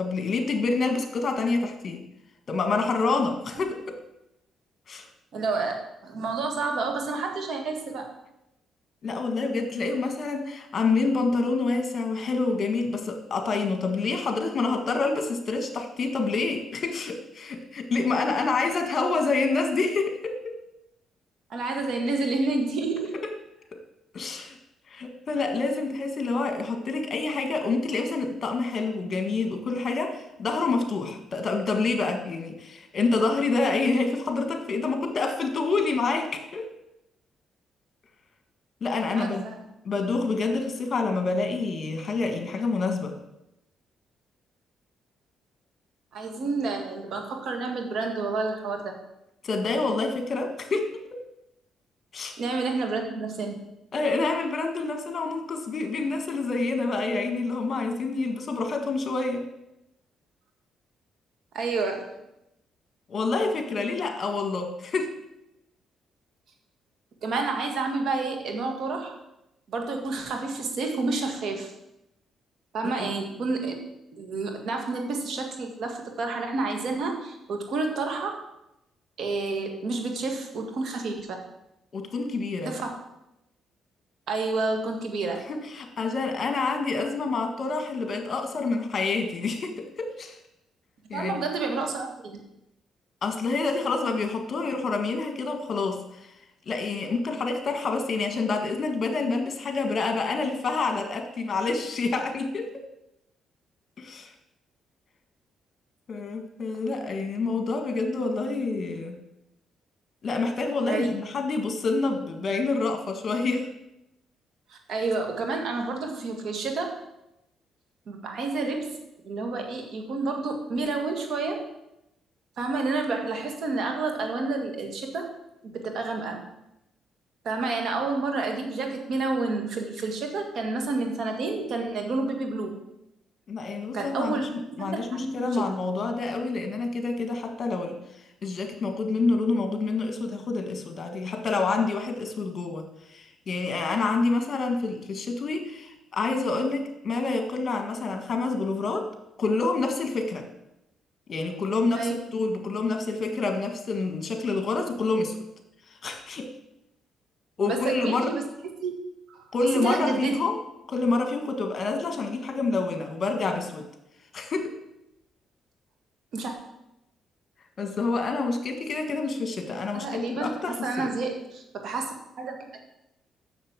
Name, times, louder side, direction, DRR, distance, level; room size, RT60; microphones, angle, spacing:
voice 1, 0.0-2.0 2.5-4.0 4.9-5.1 9.0-20.6 24.1-24.6 24.9-36.7 38.8-39.5 39.8-43.1 49.4-50.9 52.1-52.4 53.9-59.5 63.1-65.1 72.8-73.1 81.9-82.7 85.5-90.4 91.1-91.4 93.2-96.3 96.7-102.8 104.0-104.3 106.1-109.2 110.2-113.7 133.5-134.5 134.8-138.0 138.4-149.1 149.4-150.5 151.3-155.4 156.0-156.5 157.6-158.3 159.5-160.6 160.9-163.8 164.3-164.7 167.8-171.1, left 3 dB, 45° left, 5 dB, 1.7 m, -27 dB
voice 2, 5.3-5.7 6.0-8.1 18.7-18.8 21.5-23.2 39.2-39.6 46.1-49.0 52.4-53.6 61.5-62.2 67.2-69.2 69.7-71.7 72.7-73.7 74.1-78.4 79.2-81.4 82.6-82.9 84.3-85.4 91.1-92.4 110.9-111.1 114.7-116.9 118.1-119.0 119.2-121.6 122.6-125.3 125.6-126.5 127.4-132.8 133.9-135.6 151.9-152.2 157.7-158.4 158.8-158.9 159.3-159.5 159.7-160.4 166.3-166.5 169.9-170.5 170.8-172.8, right 3 dB, 65° right, 3 dB, 1.9 m, -29 dB
7.2 x 6.7 x 7.4 m, 0.88 s
cardioid pair, 90°, 0 cm